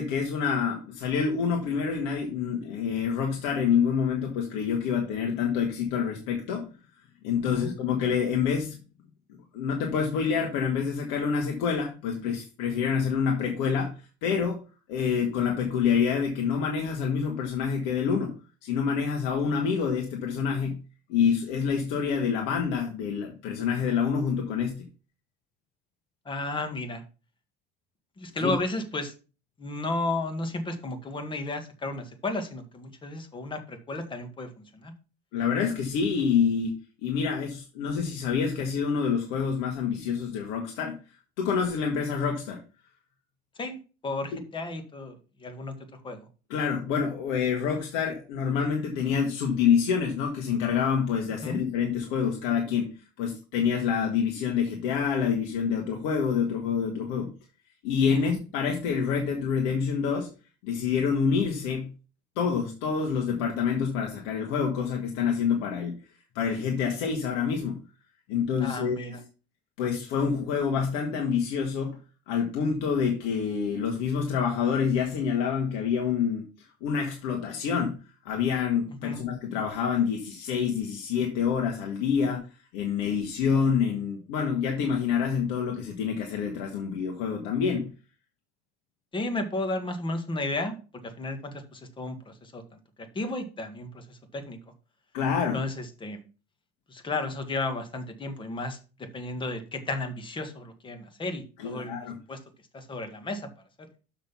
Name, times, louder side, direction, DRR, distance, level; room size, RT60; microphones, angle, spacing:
voice 1, 0.0-6.7 7.2-8.8 9.5-14.6 14.9-18.3 18.6-20.8 21.1-24.9 28.4-28.5 35.3-36.7 37.0-41.0 41.4-42.6 44.3-44.4 46.5-57.3 57.8-60.3 60.6-61.9 62.3-65.9 66.3-67.8 68.3-69.2 69.8-72.0 72.3-78.0 78.2-82.4 82.7-87.9 95.1-95.6 101.6-102.2, left 6 dB, 80° left, 2 dB, 1.6 m, -27 dB
voice 2, 26.2-27.0 28.2-29.1 29.6-34.9 43.6-46.3 51.4-51.6 58.1-58.4 68.6-69.2 78.9-79.2 89.1-90.8 91.0-94.6 95.5-96.2 96.9-98.8 99.1-101.9 102.3-102.4 102.7-103.5, left 2 dB, 25° left, 8 dB, 1.8 m, -33 dB
6.4 x 6.1 x 5.7 m, 0.35 s
cardioid pair, 115°, 20 cm